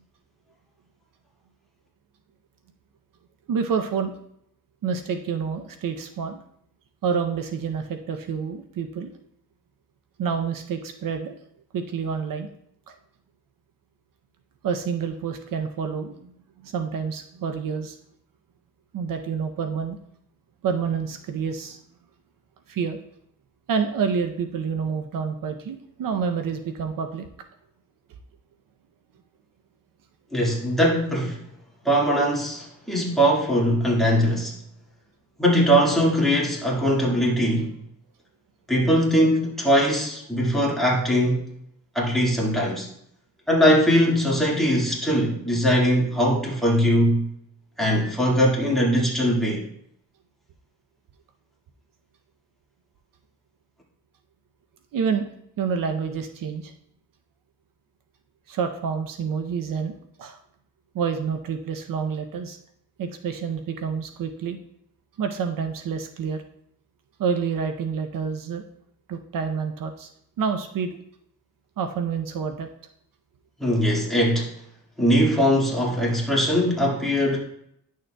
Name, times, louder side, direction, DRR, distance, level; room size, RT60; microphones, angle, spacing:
voice 1, 3.5-4.1 4.8-6.4 7.0-9.1 10.2-11.4 11.7-12.5 12.9-13.0 14.6-16.3 16.6-18.0 18.9-20.0 20.6-21.8 22.7-23.0 23.7-27.3 54.9-55.3 55.6-56.7 58.5-60.4 60.9-62.6 63.0-64.6 65.2-66.4 67.2-68.6 69.1-70.1 70.4-71.0 71.8-72.7, right 6 dB, 65° right, 6 dB, 0.6 m, -28 dB
voice 2, 30.3-31.4 31.8-34.5 35.4-37.7 38.7-41.5 41.9-42.9 43.5-47.3 47.8-49.6 73.6-74.5 75.0-77.4, equal, ahead, -4 dB, 1.7 m, -21 dB
10.5 x 6.4 x 2.2 m, 0.72 s
wide cardioid pair, 140°, 35 cm